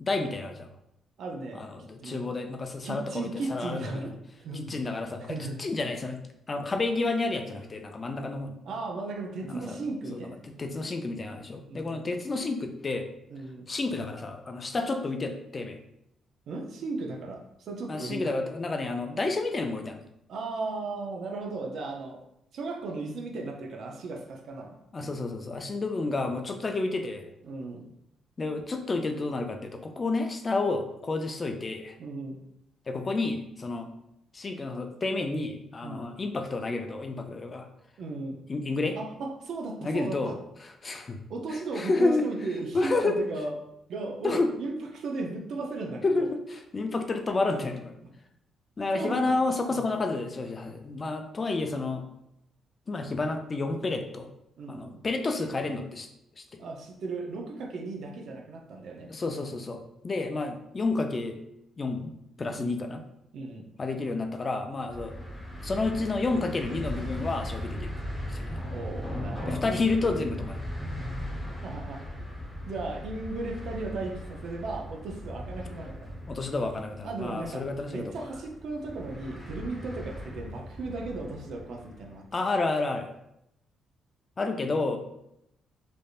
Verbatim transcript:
台みたいなのあるじゃん。あるね。あの厨房でなんか皿とか置いて皿あるじゃん。キッチンだからさ、キッチンじゃない、そのあの壁際にあるやつじゃなくて、なんか真ん中のああ真ん中の鉄のシンクみたいな。鉄のシンクみたいなのでしょ。でこの鉄のシンクって、うん、シンクだからさ、あの下ちょっと浮いててめ。うん？シンクだから下ちょっと。あシンクだからなんかね、あの台車みたいなのも置いてある。ああなるほど。じゃああの小学校の椅子みたいになってるから足がスカスカな。あそうそうそうそう、足の部分がもうちょっとだけ浮いてて。うん。でちょっと浮いてるとどうなるかっていうと、ここをね下を工事しといて、うん、でここにそのシンクの底面にあの、うん、インパクトを投げるとインパクトが、うん、イ, ンイングレああそうだった投げると落としと落としといてヒーローとかがインパクトでぶっ飛ばせるんだけどインパクトで止まるんだよ。だから火花をそこそこの数で消費される。まあとはいえその今火花ってよんペレット、うん、あのペレット数変えれるのって知ってる？あ知ってる。 ろくかけるに だけじゃなくなったんだよね。そうそうそうそうで、まあ よんかけるよん プラスにかな、うん、まあできるようになったから、まあ、そ, そのうちの よんかけるに の部分は消費できる。ふたりいると全部止まる。じゃあイングレふたりを待機させれば落とし戸開かなくなる。落とし戸は開かなくなる。ああそれが正しいけど。めっちゃ端っこのところにテルミットとかつけて爆風だけで落とし戸を壊すみたいなのああるあるあるあるけど、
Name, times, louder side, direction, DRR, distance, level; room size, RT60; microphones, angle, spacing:
voice 1, 0.0-0.7 1.6-4.0 4.7-6.2 6.5-8.5 9.4-9.5 10.1-10.3 10.6-13.1 13.7-15.8 17.9-20.0 24.9-27.2 28.4-31.9 32.9-33.9 34.3-37.7 38.5-39.0 39.8-40.3 40.8-41.2 41.8-42.2 42.7-43.2 44.2-44.5 46.0-47.9 48.8-52.0 52.9-54.3 54.7-56.1 56.4-56.5 59.1-61.4 61.8-63.0 63.8-65.1 65.6-67.9 68.3-68.6 69.5-70.6 76.3-78.1 82.3-83.1 84.4-85.0, left 3 dB, 35° left, 5 dB, 0.4 m, -30 dB
voice 2, 1.2-1.7 2.0-2.3 2.8-4.1 4.4-4.8 5.2-5.6 8.6-10.4 11.7-12.0 13.3-13.7 16.5-18.3 20.3-22.2 22.5-24.8 27.4-27.9 32.0-32.4 35.8-36.0 38.0-38.4 38.9-40.4 41.3-43.6 43.9-46.3 48.9-49.3 49.7-49.8 54.6-55.0 56.6-59.1 62.5-62.8 63.3-63.7 68.7-69.6 71.6-72.0 72.7-76.2 77.0-82.5, right 3 dB, 65° right, 2 dB, 0.5 m, -36 dB
sound 1, 64.9-82.1, left 1 dB, 5° left, 0.9 m, -38 dB
3.3 x 2.5 x 2.4 m, 0.80 s
cardioid pair, 90°, 0 cm